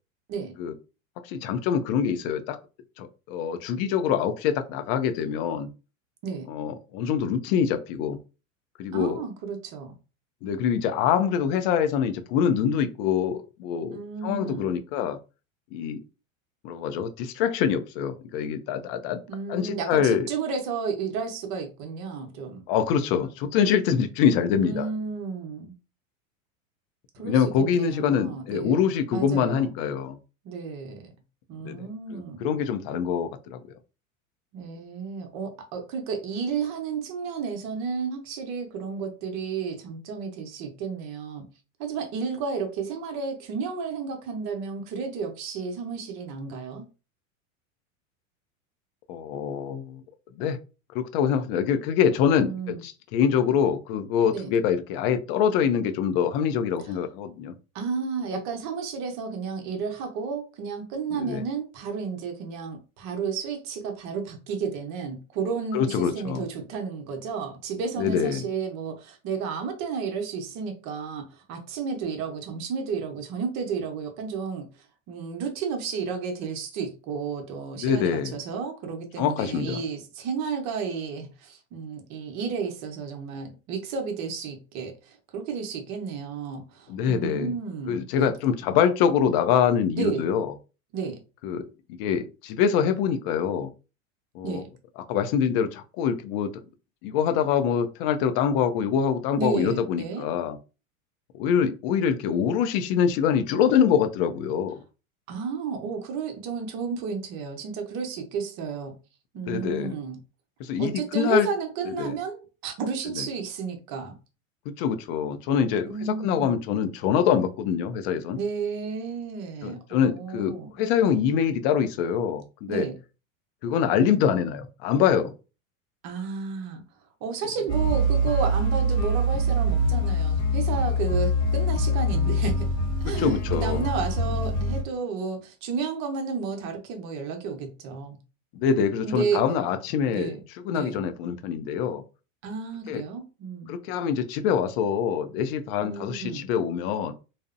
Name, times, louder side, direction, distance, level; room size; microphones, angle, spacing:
voice 1, 1.2-2.6 3.0-5.7 6.5-8.2 8.8-9.2 10.4-15.2 15.7-16.0 16.6-19.2 19.5-20.3 22.7-24.9 27.2-30.2 31.6-31.8 32.1-33.6 49.1-50.0 50.4-50.6 50.9-57.5 61.1-61.4 65.7-66.4 68.0-68.4 77.8-78.3 79.2-79.8 86.9-87.5 87.9-90.5 91.4-93.7 94.3-94.6 95.1-96.6 97.0-100.6 101.3-104.7 109.5-109.9 110.6-111.5 111.9-112.1 113.1-113.2 114.8-118.4 119.6-122.9 123.6-125.3 133.2-133.9 138.5-140.3 140.7-142.0 142.9-143.0 143.7-147.1, left 8 dB, 50° left, 0.4 m, -25 dB
voice 2, 8.9-10.0 13.9-14.7 19.3-22.6 24.6-25.7 27.1-28.8 29.1-29.7 30.4-31.1 31.5-32.4 34.5-41.5 41.8-46.9 52.4-52.8 54.3-54.5 57.7-74.7 75.1-88.0 90.0-90.3 90.9-91.2 94.4-94.7 99.4-100.3 105.3-109.0 109.3-110.2 110.8-114.2 115.8-116.6 118.3-120.7 122.6-123.0 126.0-126.8 127.2-132.7 133.0-138.2 139.0-139.4 140.1-140.4 140.7-141.0 142.4-143.7 145.8-146.5, right 5 dB, 45° right, 0.7 m, -32 dB
sound 1, 127.7-134.8, equal, 20° left, 1.1 m, -24 dB
2.6 x 2.0 x 2.4 m
supercardioid pair, 120°, 41 cm